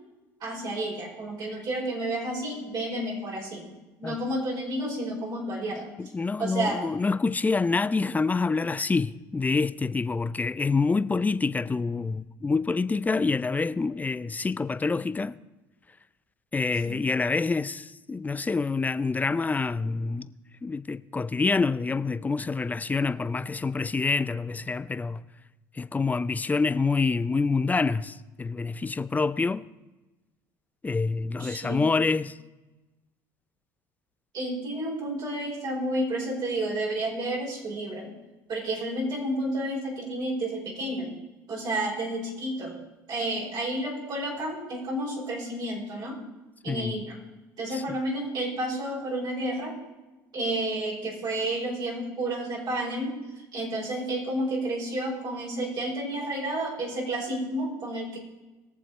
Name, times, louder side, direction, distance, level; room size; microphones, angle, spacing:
voice 1, 0.4-3.6 4.0-5.9 6.4-6.8 16.8-17.0 31.4-31.8 34.3-38.1 38.5-41.1 41.5-42.7 43.1-46.2 46.6-47.2 47.6-49.8 50.3-58.2, right 1 dB, 50° right, 5.1 m, -31 dB
voice 2, 6.0-15.4 16.5-20.3 20.6-25.2 25.7-29.7 30.8-32.4 46.7-47.0 47.7-47.8, left 4 dB, 20° left, 0.5 m, -27 dB
21.0 x 7.2 x 4.2 m
hypercardioid pair, 75°, 9 cm